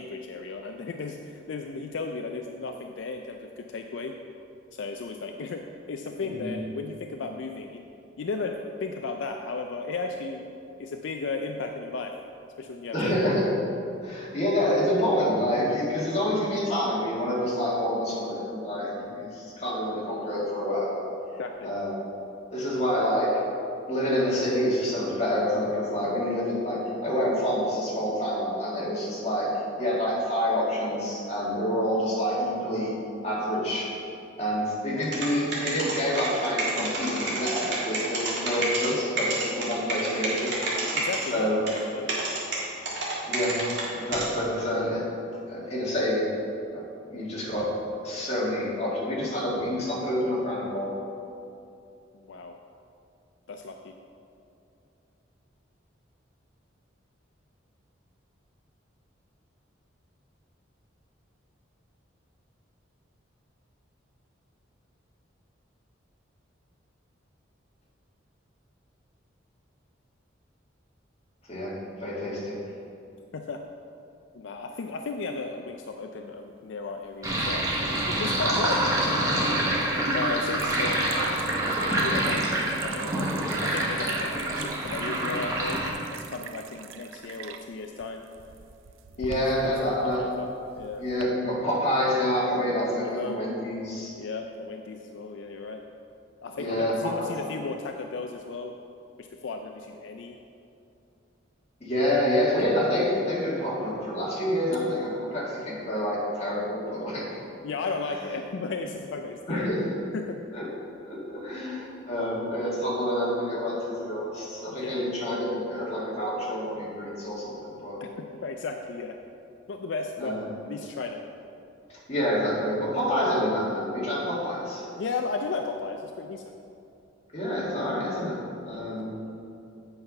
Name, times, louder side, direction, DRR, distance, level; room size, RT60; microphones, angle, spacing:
voice 1, 0.0-4.2 4.7-7.9 8.2-10.4 10.8-12.2 12.6-13.1 21.4-21.7 40.9-42.2 52.1-52.5 53.5-54.0 73.3-73.6 74.3-79.7 80.1-81.2 81.7-83.3 83.6-88.2 89.2-90.5 90.8-91.0 93.0-93.4 94.2-95.8 96.4-98.7 99.2-100.4 107.6-109.7 110.1-110.4 114.7-115.1 118.0-119.2 119.7-120.4 120.7-121.2 125.0-126.5, left 4 dB, 70° left, 4 dB, 0.4 m, -35 dB
voice 2, 6.2-6.6 12.9-13.5 14.0-21.0 21.6-21.9 22.5-23.3 23.9-29.5 29.8-33.0 33.2-33.9 34.4-40.5 41.3-41.6 43.3-45.1 45.5-46.3 46.7-46.8 47.1-47.7 48.0-51.0 71.5-72.6 89.2-90.2 91.0-94.1 96.6-97.6 101.8-107.3 109.5-109.8 110.5-110.7 111.1-118.0 120.2-120.3 122.1-124.8 127.3-129.1, equal, 35° left, -6 dB, 2.0 m, -27 dB
sound 1, 35.0-38.9 39.2-41.3 41.7-41.8 42.1-43.8 44.1-44.2, right 2 dB, 60° right, 1.8 m, -29 dB
Sink (filling or washing), 77.2-85.9, right 1 dB, 15° right, 1.1 m, -26 dB
sound 2, 80.6-91.2, right 6 dB, 85° right, 0.5 m, -40 dB
8.0 x 5.6 x 5.3 m, 2.6 s
head